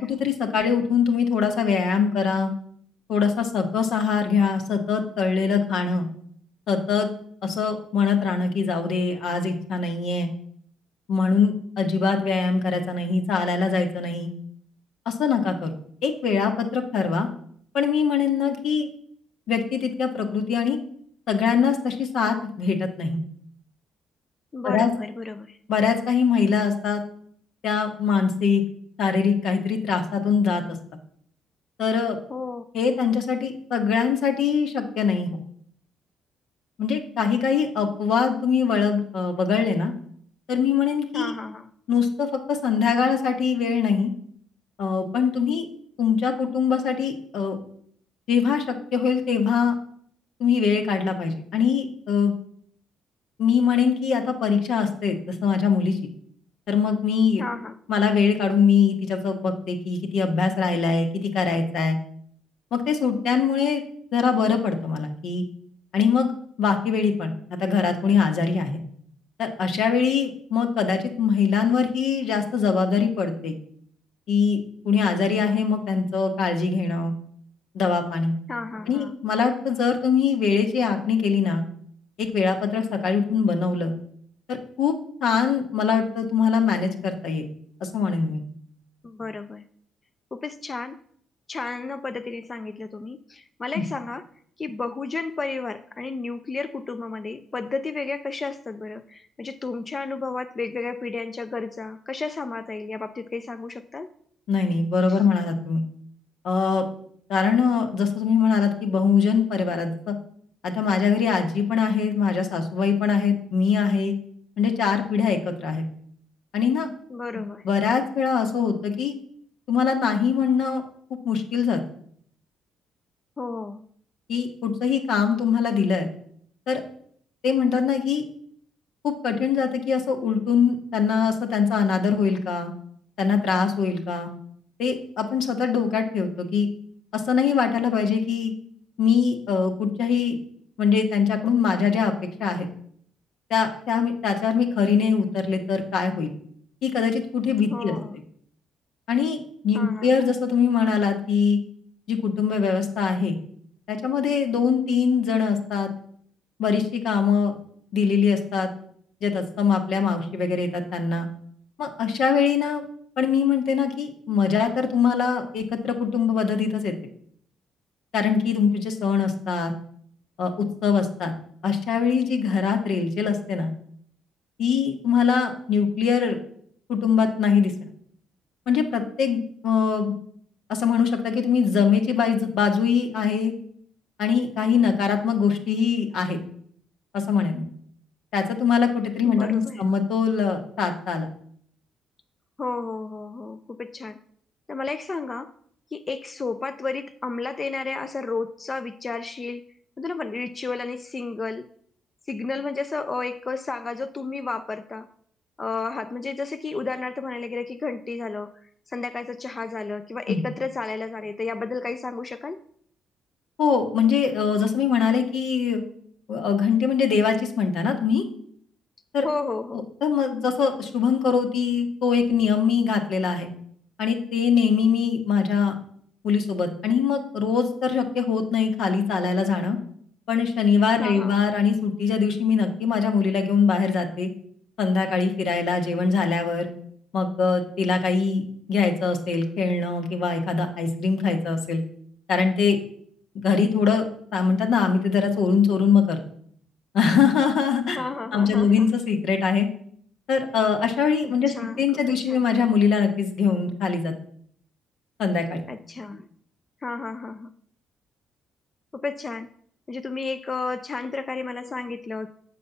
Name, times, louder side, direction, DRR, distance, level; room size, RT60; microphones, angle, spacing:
voice 1, 0.0-2.5 3.1-6.1 6.7-7.1 7.4-10.3 11.1-14.3 15.1-15.7 16.0-17.3 17.7-18.9 19.5-20.8 21.3-23.2 24.6-24.9 25.7-27.0 27.6-28.6 29.0-30.6 31.8-32.2 32.7-35.4 36.8-39.9 40.5-41.3 41.9-44.1 44.8-45.7 46.0-47.6 48.3-49.7 50.4-52.3 53.4-56.0 56.7-57.4 57.9-61.1 61.3-62.0 62.7-63.8 64.1-65.4 65.9-66.3 66.6-68.8 69.4-73.5 74.3-74.6 74.8-77.1 77.7-78.4 78.9-81.6 82.2-83.9 84.5-84.9 85.2-87.5 87.8-88.4 93.7-93.8 104.5-105.8 106.4-106.9 107.3-110.1 110.6-114.1 114.6-115.8 116.5-116.9 117.6-119.1 119.7-120.8 121.2-121.8 124.3-126.1 126.7-126.8 127.4-128.2 129.0-132.7 133.2-134.3 134.8-136.7 137.1-138.5 139.0-140.4 140.8-142.1 142.4-142.7 143.5-146.3 146.8-148.0 149.1-151.6 152.1-153.4 153.9-155.9 156.6-157.6 157.9-158.7 159.2-161.3 161.8-162.8 163.2-166.9 168.1-169.7 170.4-171.3 171.6-173.7 174.6-176.4 176.9-177.7 178.7-180.1 180.7-183.5 184.2-186.4 187.1-187.7 188.3-191.3 210.3-210.4 213.6-215.8 216.3-218.2 219.1-219.3 220.0-223.5 224.0-225.7 226.2-229.8 230.3-234.3 234.8-236.7 237.1-241.8 242.3-242.8 243.3-244.1 244.3-246.2 246.9-248.0 248.3-249.7 250.3-254.1 255.2-255.6, left 6 dB, 75° left, 5 dB, 1.3 m, -22 dB
voice 2, 24.5-25.6 32.3-32.6 41.1-41.7 57.4-57.7 78.5-79.1 89.0-89.6 90.3-91.0 91.5-94.3 94.6-104.1 105.1-105.2 117.1-117.7 123.4-123.8 147.7-148.2 149.7-150.3 189.2-189.8 192.6-194.2 194.7-195.5 195.9-199.6 200.0-201.7 202.3-205.1 205.6-208.6 208.9-212.6 219.2-219.9 231.0-231.3 248.0-248.9 251.2-252.4 255.7-256.3 256.8-257.5 258.9-259.5 259.9-262.3, left 4 dB, 30° left, 9 dB, 0.5 m, -32 dB
7.5 x 4.3 x 6.7 m, 0.63 s
cardioid pair, 80°, 0 cm